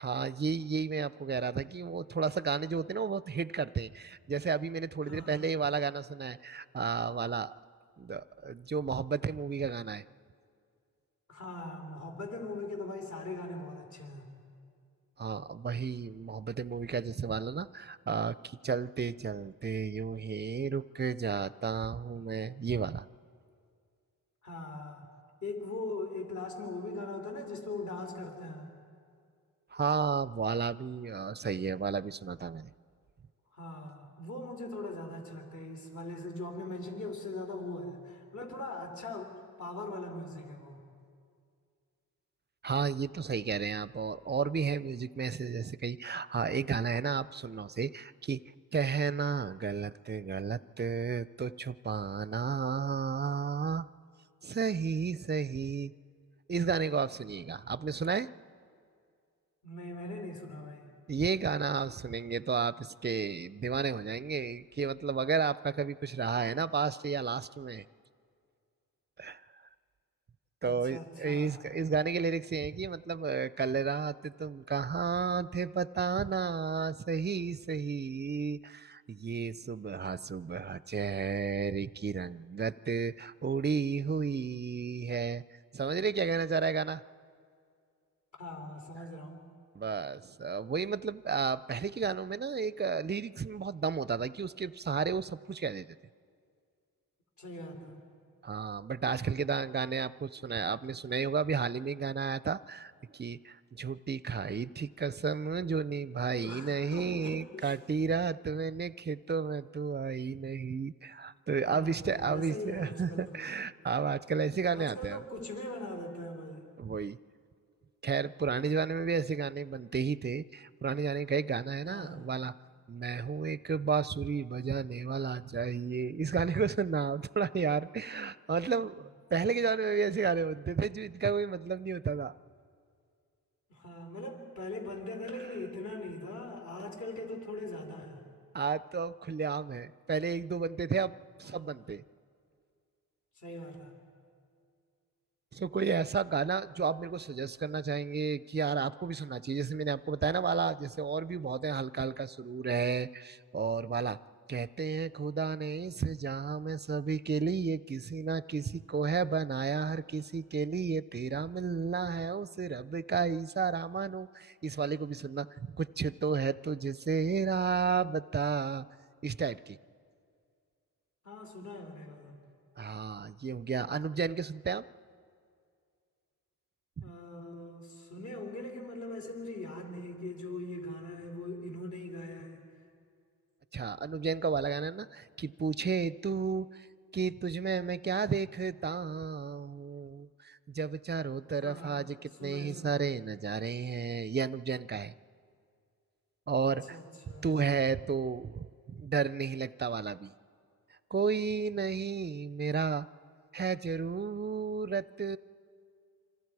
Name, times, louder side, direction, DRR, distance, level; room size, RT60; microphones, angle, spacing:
voice 1, 0.0-7.5 8.0-10.0 15.2-23.1 29.7-32.7 42.6-48.4 48.7-53.9 54.4-55.9 56.5-58.3 61.1-67.8 69.2-69.6 70.6-85.4 85.7-87.0 89.8-95.9 98.4-115.2 116.8-117.2 118.0-122.5 122.9-132.4 138.5-141.1 141.4-142.0 145.5-154.2 154.5-168.8 169.2-169.8 172.8-174.8 177.0-177.1 183.7-186.9 187.1-195.1 196.5-197.0 197.4-200.3 201.1-203.1 203.5-205.4, right 6 dB, 30° right, 18 dB, 0.4 m, -32 dB
voice 2, 5.0-5.5 11.3-14.3 24.4-25.1 25.4-28.7 33.5-40.8 59.6-60.9 70.6-71.6 88.4-89.5 97.4-98.0 106.4-107.8 111.6-113.5 114.7-116.7 121.9-122.3 133.7-138.2 141.4-141.7 143.4-144.0 171.2-172.4 177.0-182.6 191.6-193.1 196.9-197.5, left 2 dB, 55° left, 3 dB, 3.4 m, -41 dB
27.0 x 26.0 x 4.8 m, 2.3 s
cardioid pair, 75°, 34 cm